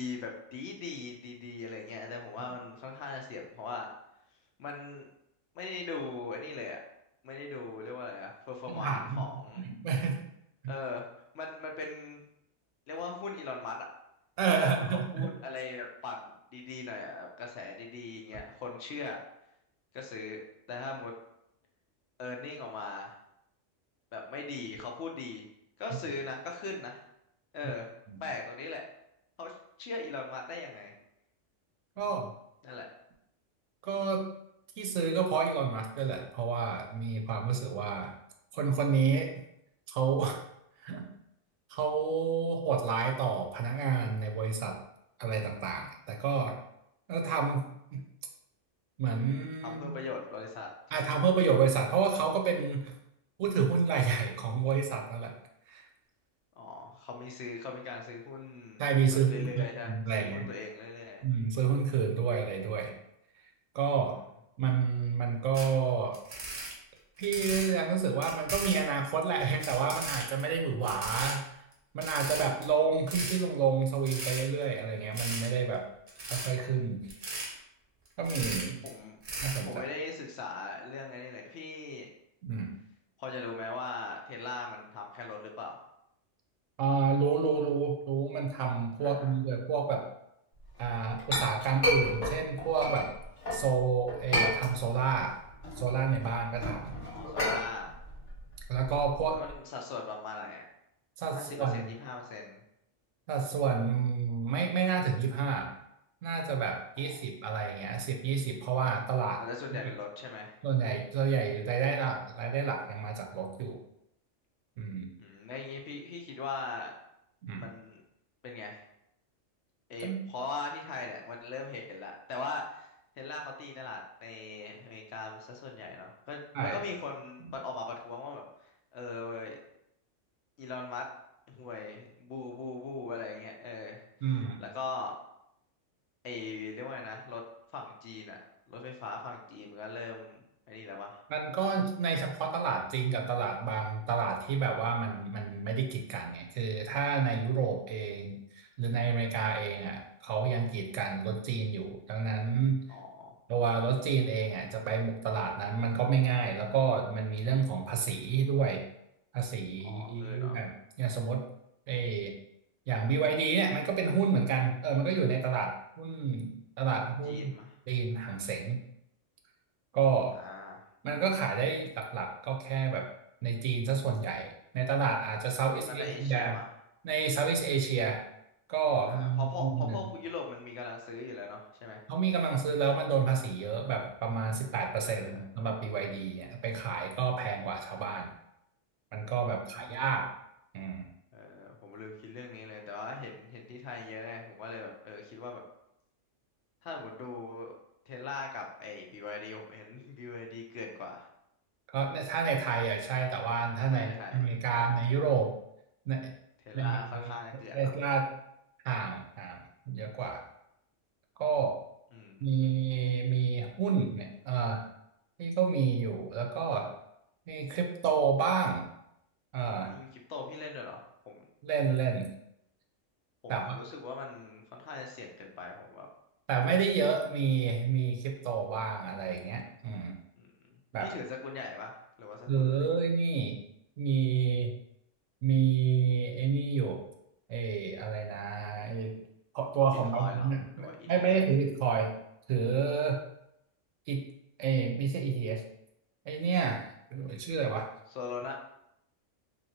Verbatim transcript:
แบบดีดีดีดีอะไรเงี้ยแต่ผมว่ามันค่อนข้างจะเสียบเพราะว่ามันไม่ได้ดูอันนี้เลยอะไม่ได้ดูเรียกว่าอะไรอะเพอร์ฟอร์มานซ์ของเออมันมันเป็นเรียกว่าหุ้นอีลอนมัสก์อะพูดอะไรปั่นดีๆหน่อยอะกระแสดีๆเงี้ยคนเชื่อก็ซื้อแต่ถ้าหมดเออร์เน็งออกมาแบบไม่ดีเขาพูดดีก็ซื้อนะก็ขึ้นนะเออแปลกตรงนี้แหละเขาเชื่ออีลอนมัสก์ได้ยังไงก็นั่นแหละก็ที่ซื้อก็เพราะอีลอนมัสก์ด้วยแหละเพราะว่ามีความรู้สึกว่าคนคนนี้เขาเขาโหดร้ายต่อพนักงานในบริษัทอะไรต่างๆแต่ก็ทำเหมือนทำเพื่อประโยชน์บริษัทอ่าทำเพื่อประโยชน์บริษัทเพราะว่าเขาก็เป็นผู้ถือหุ้นรายใหญ่ของบริษัทนั่นแหละอ๋อเขามีซื้อเขามีการซื้อหุ้นได้มีซื้อเรื่อยๆใช่อะไรซื้อหุ้นตัวเองเรื่อยๆซื้อหุ้นคืนด้วยอะไรด้วย ก็มันมันก็พี่ยังรู้สึกว่ามันก็มีอนาคตแหละแต่ว่ามันอาจจะไม่ได้หวือหวามันอาจจะแบบลงขึ้นขึ้นลงลงสวิงไปเรื่อยๆอะไรเงี้ยมันไม่ได้แบบค่อยๆขึ้นก็มีผมผมไม่ได้ศึกษาเรื่องนี้เลยพี่พอจะรู้ไหมว่าเทสลามันทำแค่รถหรือเปล่าอ่ารู้รู้รู้รู้มันทำพวกเกิดพวกแบบอ่าอุตสาหกรรมอื่นเช่นพวกแบบโซเอทำโซล่าโซล่าในบ้านก็ทำโซล่าแล้วก็พวกมันสัดส่วนประมาณไหนสัดส่วน ยี่สิบห้าเปอร์เซ็นต์ สัดส่วนไม่ไม่น่าถึงยี่สิบห้าน่าจะแบบยี่สิบอะไรเงี้ยสิบ ยี่สิบเพราะว่าตลาดแล้วส่วนใหญ่เป็นรถใช่ไหมส่วนใหญ่ส่วนใหญ่รายได้หลักรายได้หลักยังมาจากรถอยู่อืมในอย่างงี้พี่พี่คิดว่ามันเป็นไงเออเพราะว่าที่ไทยเนี่ยมันเริ่มเห็นกันแล้วแต่ว่าเทสลาเขาตีตลาดในอเมริกาซะส่วนใหญ่เนาะก็ก็มีคนออกมาประท้วงว่าแบบเอออีลอนมัสก์ห่วยบูบูบูอะไรเงี้ยเออแล้วก็ไอเรียกว่าไงนะรถฝั่งจีนอะรถไฟฟ้าฝั่งจีนมันก็เริ่มไอ้นี่แล้ววะมันก็ในเฉพาะตลาดจีนกับตลาดบางตลาดที่แบบว่ามันมันไม่ได้กีดกันไงคือถ้าในยุโรปเองหรือในอเมริกาเองอ่ะเขายังกีดกันรถจีนอยู่ดังนั้นตัวรถจีนเองอ่ะจะไปบุกตลาดนั้นมันก็ไม่ง่ายแล้วก็มันมีเรื่องของภาษีด้วยภาษีอย่างสมมติเออย่าง บี วาย ดี เนี่ยมันก็เป็นหุ้นเหมือนกันเออมันก็อยู่ในตลาดหุ้นตลาดหุ้นจีนหางเส็งก็มันก็ขายได้หลักๆก็แค่แบบในจีนซะส่วนใหญ่ในตลาดอาจจะเซาท์อีสต์เอเชียในเซาท์อีสต์เอเชียก็เพราะพวกเพราะพวกยุโรปมันมีกำลังซื้ออยู่แล้วเนาะใช่ไหมเขามีกำลังซื้อแล้วมันโดนภาษีเยอะแบบประมาณ สิบแปดเปอร์เซ็นต์ สำหรับ บี วาย ดี เนี่ยไปขายก็แพงกว่าชาวบ้านมันก็แบบขายยากอืมเออผมลืมคิดเรื่องนี้เลยแต่ว่าเห็นเห็นที่ไทยเยอะเลยผมก็เลยแบบเออคิดว่าแบบถ้าผมดูเทสลากับไอ้ บี วาย ดี ผมเห็น บี วาย ดี เกินกว่าก็ถ้าในไทยอ่ะใช่แต่ว่าถ้าในอเมริกาในยุโรปในเทสลาค่อนข้างเกินเทสลาห่างห่างเยอะกว่าก็มีมีหุ้นเนี่ยอ่าที่ก็มีอยู่แล้วก็มีคริปโตบ้างอ่าคริปโตพี่เล่นด้วยเหรอผมเล่นเล่นแต่รู้สึกว่ามันค่อนข้างจะเสี่ยงเกินไปผมว่าแต่ไม่ได้เยอะมีมีคริปโตบ้างอะไรอย่างเงี้ยอืมแบบพี่ถือสกุลใหญ่ปะหรือว่าสกุลหรือนี่มีมีไอ้นี่อยู่เอออะไรนะไอ้ตัวของมันไม่ไม่ได้ถือบิตคอยน์ถืออีเอไม่ใช่ อี ที เอช ไอ้เนี่ยชื่ออะไรวะโซโลนะ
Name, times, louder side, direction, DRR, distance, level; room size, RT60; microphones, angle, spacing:
voice 1, 0.0-3.9 4.6-5.1 5.5-6.8 7.2-9.6 10.7-11.1 11.3-12.2 12.9-13.9 14.5-19.2 19.9-21.1 22.2-23.1 24.1-25.4 25.8-27.0 27.5-27.9 28.2-28.8 29.4-30.9 32.0-32.2 32.6-32.9 45.7-45.9 49.6-51.1 56.6-58.8 59.1-61.2 78.8-79.2 79.7-82.1 83.2-85.8 89.0-89.3 97.1-97.9 99.3-100.6 101.3-102.6 107.0-107.1 109.4-110.6 115.2-116.9 117.6-118.0 118.4-118.8 119.9-122.9 123.2-129.6 130.6-131.1 131.5-134.0 134.6-135.1 136.2-137.4 137.7-138.4 138.7-141.2 152.9-153.3 159.8-160.6 167.2-167.8 170.3-170.8 175.9-176.6 179.0-182.0 185.0-185.5 189.4-189.9 191.3-195.6 196.8-197.8 198.1-201.3 203.9-204.9 206.7-207.8 212.1-212.7 219.9-221.5 223.4-226.1 230.4-232.9 240.1-241.4 248.1-248.5, left 4 dB, 65° left, 2 dB, 0.8 m, -40 dB
voice 2, 8.7-9.2 9.6-10.2 14.4-15.3 28.1-28.2 32.0-32.3 33.8-34.2 34.8-38.1 38.5-39.3 39.9-40.4 40.8-41.1 41.7-44.8 45.2-46.6 47.1-48.0 49.0-50.0 50.9-52.9 53.4-55.4 55.7-55.9 58.8-60.5 61.2-62.9 63.7-64.2 64.6-66.2 67.2-71.4 71.9-75.9 76.3-77.0 78.2-78.8 79.4-79.7 82.4-82.7 86.8-90.0 90.8-93.1 93.5-95.4 95.8-97.0 98.7-99.4 101.2-101.9 103.3-105.7 106.2-109.4 110.6-113.8 114.8-115.1 117.5-117.6 120.0-120.2 126.5-126.8 134.2-134.6 141.3-152.8 153.5-158.8 159.3-160.7 161.0-161.4 161.9-162.3 162.9-167.5 167.9-168.8 169.9-170.4 171.0-173.1 173.4-176.6 177.0-178.2 178.7-180.0 182.1-188.3 189.1-190.3 190.7-191.1 201.9-205.5 206.1-206.3 206.7-207.3 207.7-208.3 208.8-210.4 211.4-211.8 212.4-214.8 215.4-216.9 217.5-218.9 219.5-219.9 221.6-222.3 223.5-223.8 226.5-230.2 230.9-231.1 232.5-233.6 234.0-234.7 235.4-237.0 237.5-239.2 239.5-242.1 242.5-243.2 244.1-244.2 244.6-245.6 246.3-247.9, right 6 dB, 85° right, 3 dB, 0.9 m, -30 dB
sound 1, 65.5-65.7 66.1-67.7 68.2-68.9 69.4-70.4 70.8-71.3 71.7-71.8 72.0-72.6 73.0-73.4 74.0-74.6 75.1-75.5 76.1-76.5 77.1-77.5 78.1-78.9 79.2-79.6, right 2 dB, 50° right, 0.7 m, -37 dB
Chink clink, 90.8-93.6 94.1-95.1 95.5-99.6, equal, 85° left, 1.5 m, -32 dB
3.0 x 2.8 x 2.7 m, 0.79 s
omnidirectional pair, 1.3 m